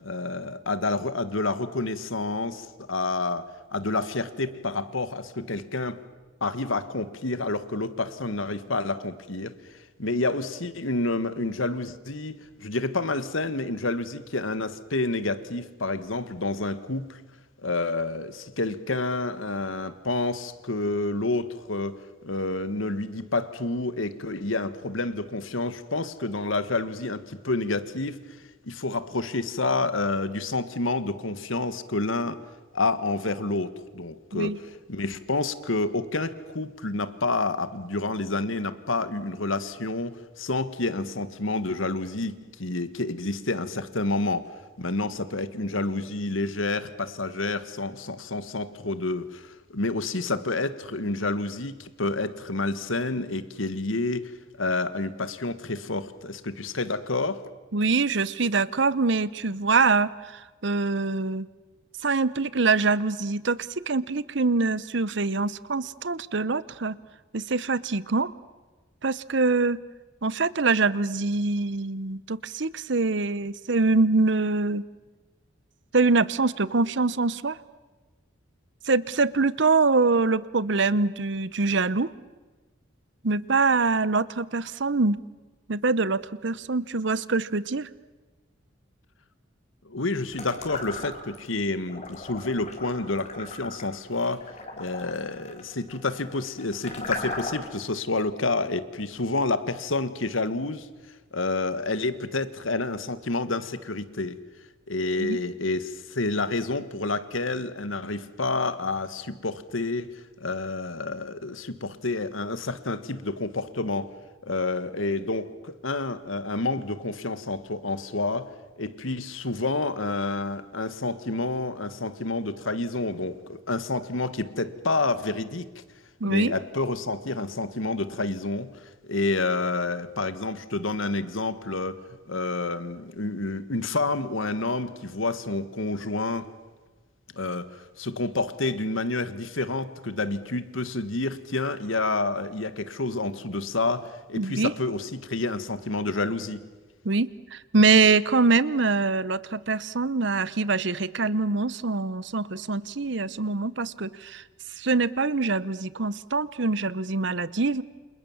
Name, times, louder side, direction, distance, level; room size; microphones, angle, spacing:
voice 1, 0.0-6.0 6.4-17.2 17.6-28.2 28.7-32.4 32.7-44.5 44.8-54.3 54.6-57.4 89.8-94.4 94.8-100.9 101.3-104.4 104.9-110.1 110.4-114.1 114.4-125.8 126.2-128.7 129.0-132.0 132.3-136.5 137.3-146.6, left 3 dB, 85° left, 1.6 m, -29 dB
voice 2, 57.7-61.5 62.0-67.0 67.3-68.3 69.0-69.8 70.2-74.8 75.9-77.6 78.9-82.1 83.2-85.2 85.7-87.9 105.2-105.4 126.2-126.5 144.4-144.7 147.0-154.4 154.8-157.8, right 3 dB, 60° right, 0.9 m, -24 dB
sound 1, 90.3-91.5 91.9-97.8, left 3 dB, 35° left, 3.9 m, -37 dB
29.5 x 27.5 x 7.3 m
head